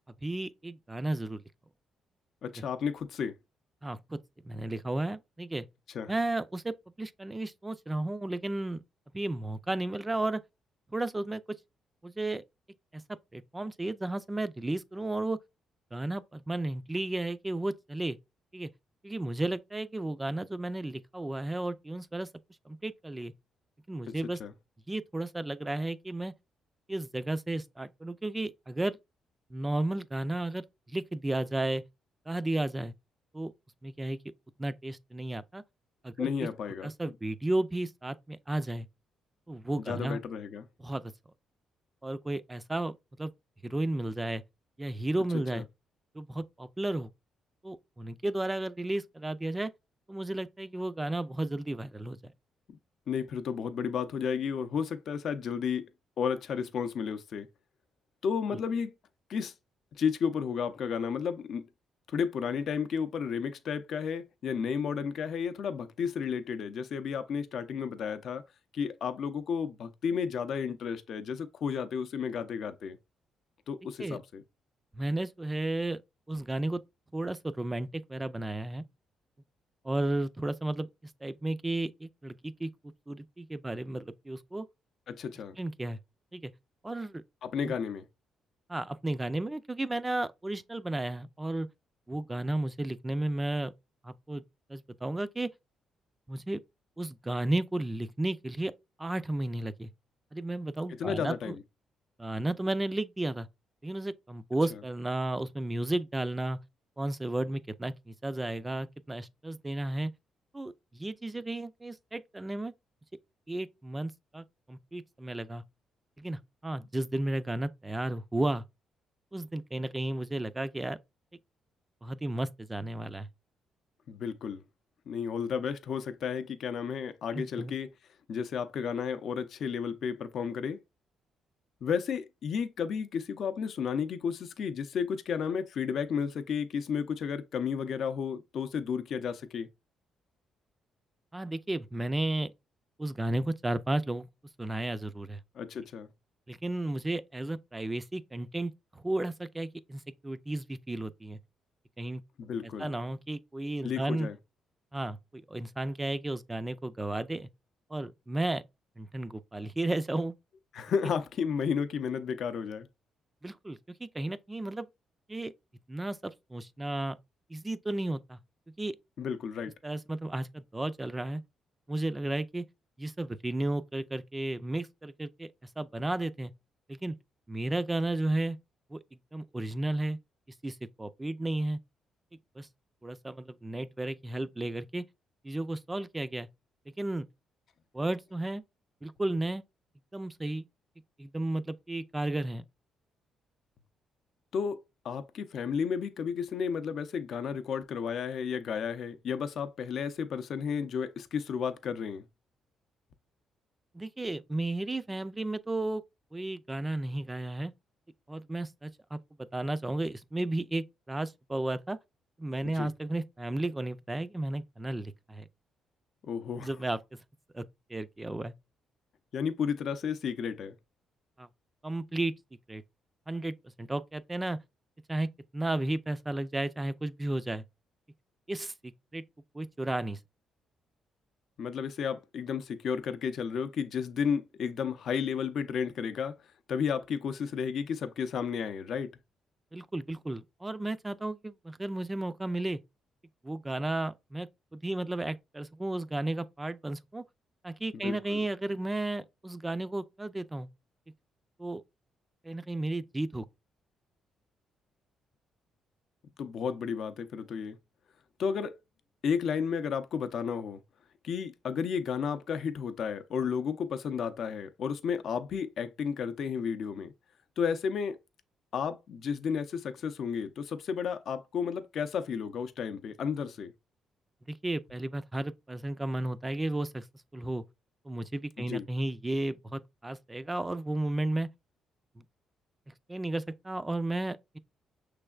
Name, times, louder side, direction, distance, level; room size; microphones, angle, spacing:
voice 1, 0.2-1.4 3.8-5.7 6.1-8.8 9.1-10.4 10.9-11.4 12.0-12.4 12.9-13.0 13.3-15.4 15.9-18.2 18.5-18.7 19.0-22.3 22.7-23.3 23.9-24.4 24.9-26.3 26.9-29.0 29.5-31.8 32.3-32.9 33.3-33.5 33.8-34.2 34.6-35.6 36.0-36.3 36.8-38.9 39.5-40.2 40.8-41.1 42.0-42.9 43.2-43.3 43.6-44.4 44.8-45.7 46.1-47.1 47.6-49.7 50.1-52.3 58.5-58.6 74.0-74.2 75.0-76.0 76.3-76.8 77.1-78.8 79.8-80.9 81.2-82.7 83.1-84.7 85.6-86.0 86.3-86.5 86.8-87.2 88.7-91.7 92.1-93.7 94.0-94.4 94.7-95.5 96.3-96.6 97.0-98.7 99.0-99.9 100.3-101.5 102.2-103.5 103.8-106.6 107.0-110.1 110.5-112.7 113.5-115.6 116.2-118.6 119.3-121.0 122.0-123.3 127.3-127.7 141.3-142.5 143.0-144.3 144.6-145.4 146.5-151.4 152.0-152.2 152.6-154.3 154.9-157.5 157.9-158.6 159.0-160.3 163.4-164.9 165.3-165.5 165.9-167.1 167.5-168.4 168.8-168.9 169.8-171.4 171.9-172.6 173.0-175.5 175.8-176.5 176.9-177.1 177.5-178.6 178.9-179.0 179.3-180.2 180.6-181.8 182.6-182.7 183.0-185.0 185.4-186.5 187.0-187.3 187.9-188.6 189.0-189.6 190.1-190.7 191.2-192.6 203.9-206.0 206.3-207.7 208.3-209.2 209.5-212.0 212.4-215.5 216.6-217.0 217.5-217.6 217.9-218.5 221.4-221.5 221.8-222.3 222.7-222.8 223.3-224.6 225.1-225.3 225.5-227.6 228.5-229.2 229.5-230.2 239.7-242.8 243.4-247.2 247.6-250.7 251.6-251.8 252.4-253.5 274.5-277.0 277.3-277.6 278.1-281.5 283.1-284.6, right 2 dB, 15° right, 0.4 m, -33 dB
voice 2, 2.4-3.3 5.9-6.1 24.1-24.5 36.2-36.9 39.8-40.7 45.5-45.6 53.1-55.9 56.2-57.5 58.2-58.9 59.3-59.5 59.9-61.6 62.1-68.4 68.7-73.0 73.7-74.4 85.1-85.6 87.4-88.0 100.9-101.6 124.1-124.6 125.1-127.9 128.3-130.8 131.8-139.7 145.5-146.1 152.4-152.9 153.8-154.4 160.7-162.9 169.2-169.7 194.5-194.8 195.0-202.3 212.6-212.9 216.2-216.7 219.3-220.8 231.6-236.4 236.7-239.1 247.9-248.4 256.4-257.8 258.4-258.7 259.2-260.8 261.2-267.1 267.6-268.2 268.7-273.7 278.6-278.9, left 6 dB, 65° left, 0.5 m, -32 dB
6.0 x 3.3 x 2.3 m
cardioid pair, 90°, 0 cm